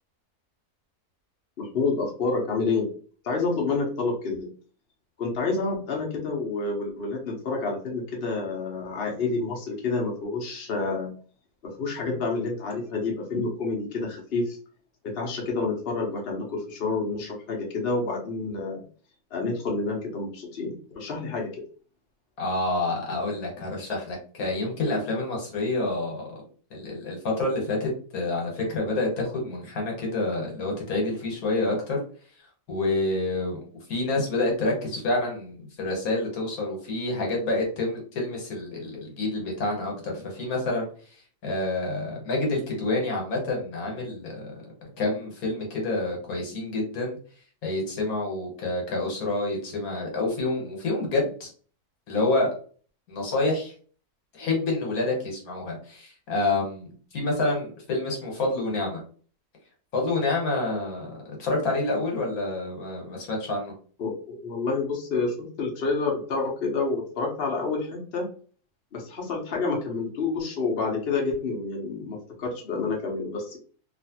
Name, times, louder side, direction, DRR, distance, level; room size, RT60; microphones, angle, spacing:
voice 1, 1.6-2.9 3.2-4.5 5.2-11.1 11.6-14.6 15.0-18.8 19.3-21.5 64.0-68.3 68.9-73.6, left 3 dB, 45° left, -1 dB, 0.9 m, -28 dB
voice 2, 22.4-26.3 26.7-32.0 32.7-33.6 33.9-44.5 45.0-47.2 47.6-51.5 52.1-52.5 53.1-53.7 54.4-56.9 57.1-59.0 59.9-63.7, left 2 dB, 70° left, 0 dB, 1.5 m, -28 dB
3.0 x 2.5 x 2.8 m, 0.42 s
omnidirectional pair, 1.6 m